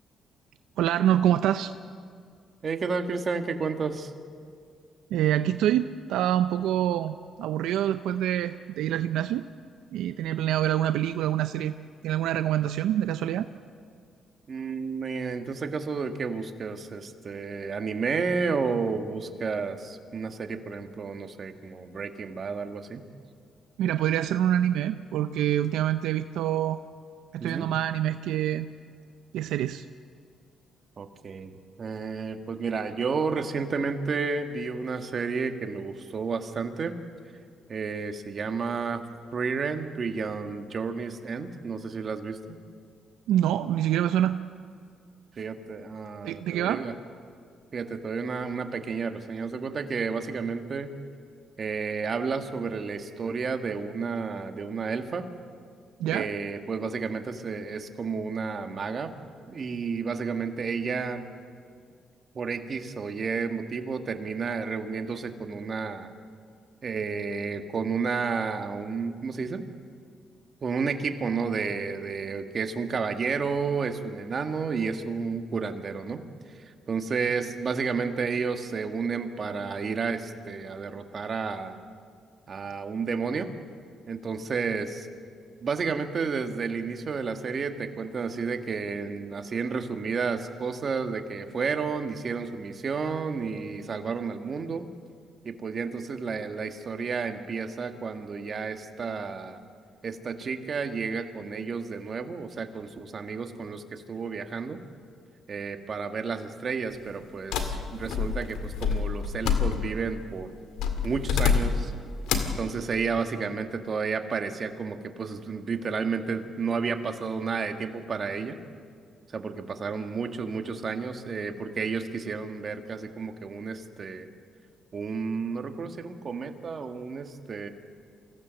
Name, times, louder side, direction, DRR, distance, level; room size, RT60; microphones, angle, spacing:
voice 1, 0.8-1.7 5.1-9.4 9.9-11.7 12.0-13.5 23.8-26.8 27.3-28.7 29.3-29.8 43.3-44.4 46.2-46.8 56.0-56.3, right 11 dB, 85° right, 11 dB, 0.5 m, -26 dB
voice 2, 2.6-4.1 14.5-23.0 27.4-27.7 31.0-37.0 37.7-39.0 39.3-42.4 45.4-46.9 47.7-51.0 51.6-55.3 56.1-59.1 59.5-61.2 62.4-66.1 66.8-69.6 70.6-76.2 76.9-81.8 82.5-83.5 84.1-85.1 85.6-94.9 95.5-99.6 100.0-104.8 105.5-110.5 111.0-111.9 112.6-118.6 119.3-124.3 124.9-127.7, right 5 dB, 45° right, 6 dB, 1.7 m, -31 dB
sound 1, 107.5-110.1 110.8-111.9 112.3-112.6, left 6 dB, 85° left, 2.0 m, -27 dB
25.5 x 16.0 x 7.6 m, 2.2 s
cardioid pair, 90°, 0 cm